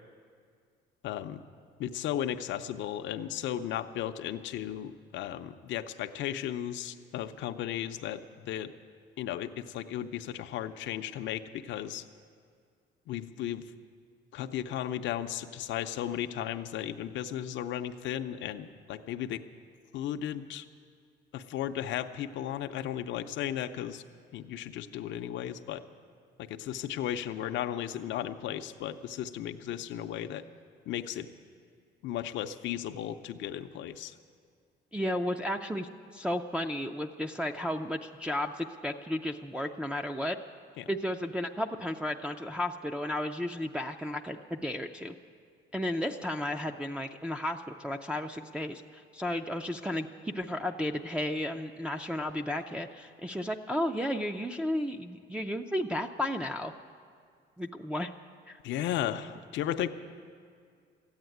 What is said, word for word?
um, it's so inaccessible and so not built into um, the expectations of companies that that you know it, it's like it would be such a hard change to make because we've we've cut the economy down to size so many times that even businesses are running thin, and like maybe they couldn't afford to have people on it. I don't even like saying that because you should just do it anyways, but like it's the situation where not only is it not in place, but the system exists in a way that makes it much less feasible to get in place. Yeah, what's actually so funny with just like how much jobs expect you to just work no matter what Yeah. is there's been a couple times where I'd gone to the hospital and I was usually back in like a, a day or two. And then this time I had been like in the hospital for like five or six days. So I, I was just kind of keeping her updated. Hey, I'm not sure when I'll be back yet. And she was like, "Oh yeah, you're usually you're usually back by now." Like what? Yeah. Do you ever think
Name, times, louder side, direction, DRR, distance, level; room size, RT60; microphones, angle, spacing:
voice 1, 1.0-1.4 1.8-8.7 9.2-12.0 13.1-13.6 14.3-19.4 19.9-20.7 21.3-24.0 24.3-25.8 26.4-30.4 30.9-31.3 32.0-34.1 40.8-40.9 58.6-59.9, left 11 dB, 70° left, 7 dB, 0.6 m, -35 dB
voice 2, 34.9-40.4 40.9-45.1 45.7-56.7 57.6-58.1 58.5-58.6, left 1 dB, 5° right, 2 dB, 0.4 m, -33 dB
14.0 x 8.8 x 9.3 m, 2.2 s
cardioid pair, 145°, 20 cm